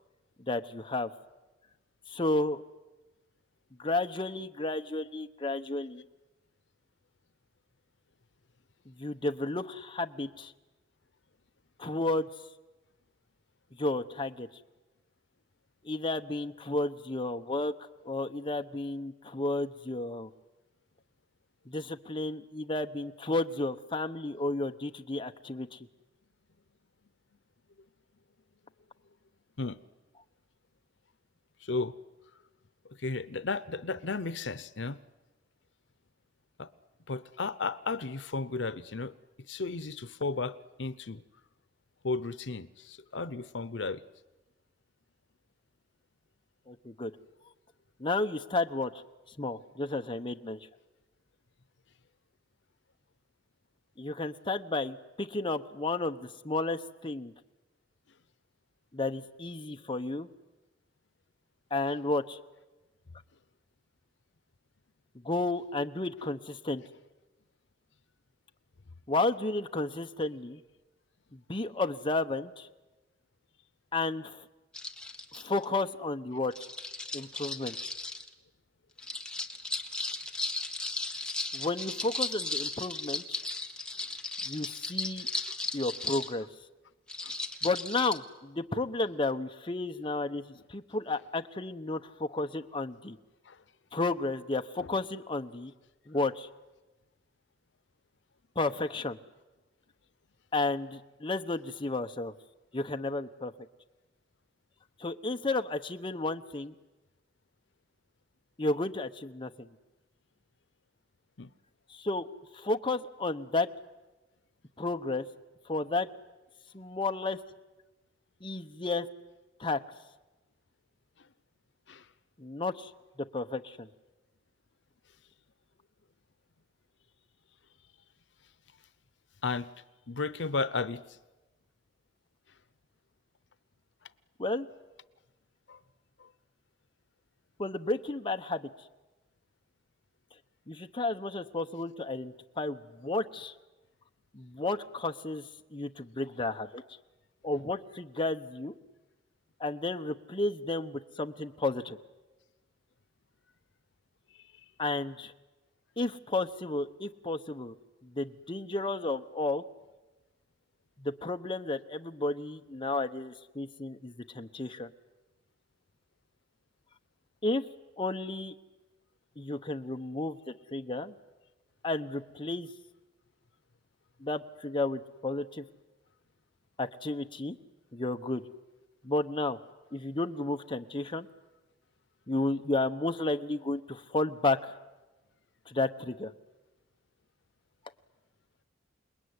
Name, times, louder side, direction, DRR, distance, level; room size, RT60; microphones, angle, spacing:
voice 1, 0.4-1.1 2.1-2.6 3.8-6.0 8.9-10.5 11.8-12.3 13.8-14.5 15.8-17.7 18.0-20.3 21.7-25.8 46.7-47.1 48.0-49.0 49.4-50.6 54.0-57.3 58.9-60.3 61.7-62.4 65.2-66.8 69.1-70.6 71.3-72.7 73.9-74.5 75.3-76.7 77.1-77.8 81.5-83.4 84.4-85.3 85.7-86.5 87.6-93.2 93.9-95.7 96.1-96.5 98.5-99.2 100.5-102.3 102.7-103.5 105.0-106.7 108.6-109.7 111.9-112.3 112.5-113.7 114.8-115.2 115.7-116.1 116.7-117.4 118.4-119.1 119.6-119.8 122.4-122.9 123.3-123.9 134.4-134.7 137.6-138.7 140.7-143.5 144.3-146.8 147.4-148.7 149.6-152.0 154.8-155.3 156.0-157.8 158.0-159.6 161.0-164.9 167.4-167.6 168.0-168.5 169.4-171.1 171.8-172.7 174.2-175.6 176.8-177.6 177.9-178.4 179.0-179.6 179.9-181.3 182.3-184.8 185.7-186.3, left 2 dB, 30° left, 7 dB, 0.9 m, -32 dB
voice 2, 31.6-31.9 33.0-35.0 36.6-36.7 37.1-39.1 39.5-41.2 42.0-44.0 85.5-85.6 87.2-87.4 90.5-90.6 93.4-93.6 94.8-94.9 111.4-111.5 121.2-121.3 121.9-122.1 129.4-129.7 130.1-131.2 135.7-135.8 136.2-136.3 154.3-154.6, left 3 dB, 90° left, 15 dB, 0.8 m, -34 dB
sound 1, 74.7-75.7 76.5-78.3 79.0-86.3 87.1-88.2, left 2 dB, 5° left, 1.5 m, -36 dB
28.0 x 21.0 x 9.7 m, 1.1 s
head